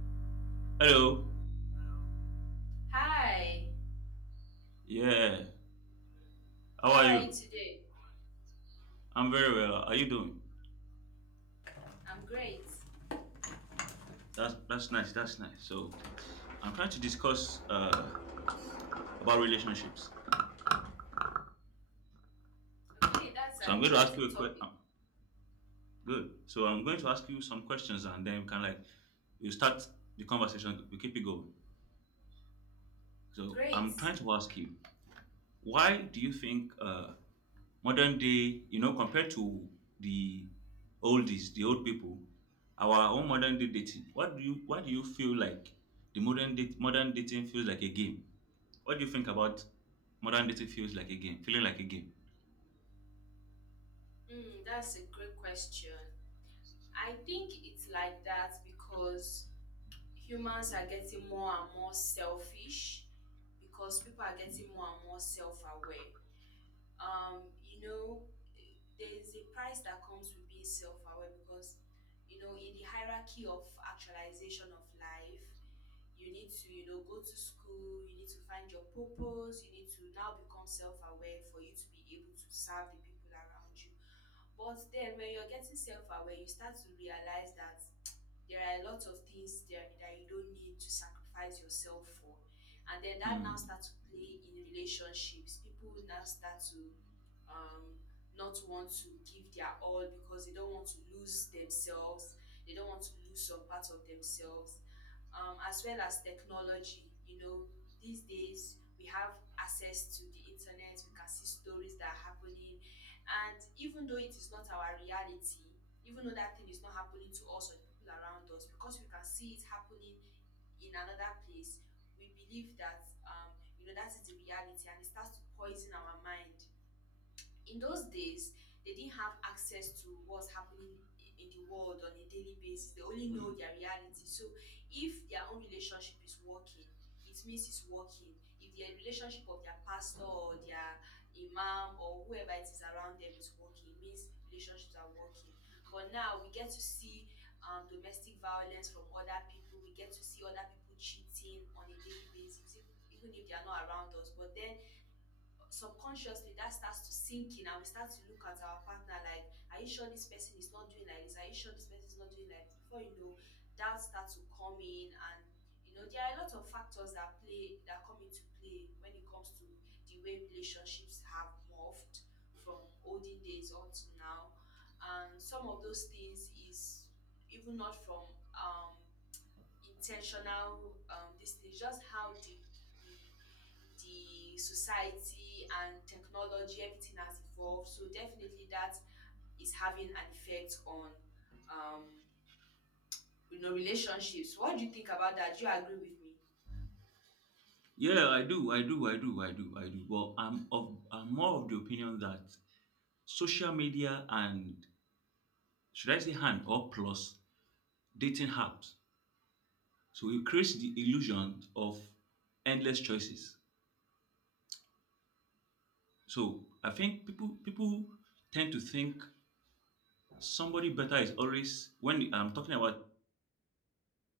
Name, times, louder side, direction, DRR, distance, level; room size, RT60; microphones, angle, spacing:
voice 1, 0.0-5.0 5.8-9.2 10.6-14.4 15.7-16.8 22.3-23.8 25.3-26.1 28.5-28.6 32.2-34.1 35.0-35.1 35.5-35.8 37.5-37.6 40.1-40.8 45.9-46.0 50.9-51.1 52.4-52.5 52.8-68.2 68.5-82.9 83.2-87.7 88.5-120.4 120.8-121.8 122.2-126.7 127.6-136.9 137.2-152.8 153.1-155.0 155.7-162.6 162.9-165.5 165.8-172.0 172.6-177.1 177.5-179.0 179.8-182.6 183.0-192.2 193.5-196.3 196.7-196.8, equal, 65° left, -1 dB, 1.3 m, -45 dB
voice 2, 0.8-1.2 4.9-5.5 6.8-7.2 9.1-10.3 14.4-15.9 16.2-18.2 18.6-21.3 23.0-23.2 23.6-24.5 26.1-28.7 29.4-29.9 30.3-31.4 33.3-34.7 35.6-37.1 37.8-39.7 40.0-40.5 41.0-42.2 42.8-45.5 46.1-48.1 48.9-49.5 50.2-52.0 93.3-93.5 133.3-133.4 152.1-152.2 198.0-202.4 203.3-204.7 205.9-207.3 208.1-208.9 210.1-212.0 212.7-213.5 216.3-216.5 216.8-218.1 218.5-219.1 220.3-223.0, right 6 dB, 75° right, 9 dB, 0.4 m, -34 dB
sound 1, 11.6-14.6 14.8-17.2, left 3 dB, 85° left, 0.7 m, -50 dB
sound 2, 15.9-21.4, equal, 30° left, 1.0 m, -49 dB
2.8 x 2.6 x 2.5 m, 0.41 s
head